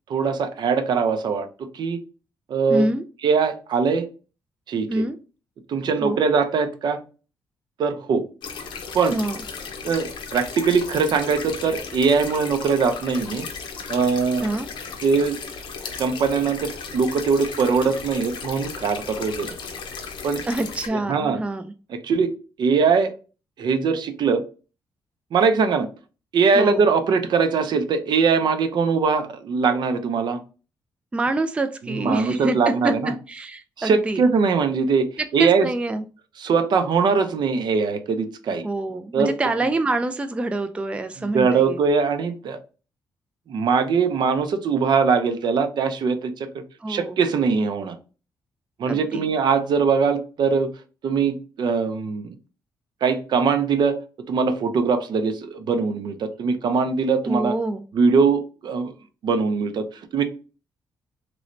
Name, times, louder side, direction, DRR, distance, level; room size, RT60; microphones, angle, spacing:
voice 1, 0.1-2.0 2.5-2.9 3.2-4.1 4.7-5.0 5.7-7.0 7.8-8.2 8.9-9.2 9.8-13.5 13.9-14.5 15.0-15.4 16.0-19.6 20.2-20.4 20.9-21.4 22.0-22.3 22.6-23.1 23.6-24.4 25.3-25.9 26.3-30.4 31.9-33.1 33.8-35.7 36.4-38.7 39.1-39.3 41.2-42.6 43.5-48.0 48.8-50.7 51.0-52.3 53.0-54.0 54.3-57.5 57.9-58.9 59.2-60.2, right 5 dB, 65° right, 8 dB, 0.5 m, -21 dB
voice 2, 2.7-3.0 4.9-5.2 6.0-6.2 9.1-9.4 14.4-14.7 20.5-21.7 26.5-26.8 31.1-32.6 32.8-32.9 33.3-34.2 35.2-36.0 38.6-41.8 46.8-47.2 48.9-49.3 57.3-57.8, right 2 dB, 15° right, 9 dB, 0.3 m, -26 dB
sound 1, 8.4-20.9, left 5 dB, 75° left, 0.7 m, -35 dB
3.1 x 3.0 x 2.6 m, 0.35 s
cardioid pair, 100°, 8 cm